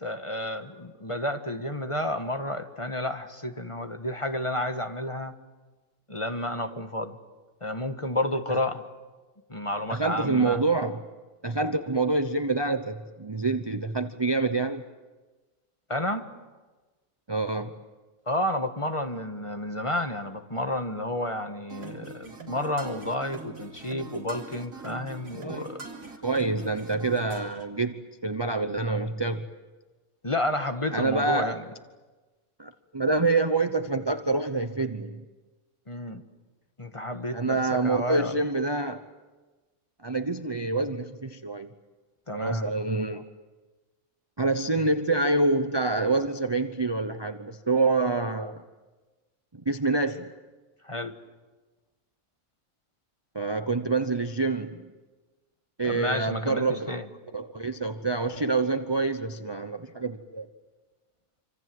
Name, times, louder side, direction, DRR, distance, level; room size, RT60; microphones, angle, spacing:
voice 1, 0.0-5.3 6.1-7.2 7.6-8.9 9.5-10.6 15.9-16.3 18.3-25.8 30.2-31.6 35.9-36.2 36.8-38.3 42.3-42.7 50.8-51.1 55.8-57.0, left 1 dB, 20° left, 6 dB, 1.6 m, -31 dB
voice 2, 9.9-11.1 11.4-14.8 17.3-17.7 25.4-25.7 26.2-29.5 30.9-31.6 32.6-35.3 37.3-39.1 40.0-41.7 42.3-43.2 44.4-48.6 49.5-50.3 53.3-54.9 55.8-57.0 57.3-60.5, right 3 dB, 20° right, 8 dB, 0.8 m, -27 dB
sound 1, 21.7-27.7, right 3 dB, 70° right, 3.2 m, -43 dB
28.0 x 26.0 x 7.9 m, 1.3 s
omnidirectional pair, 1.5 m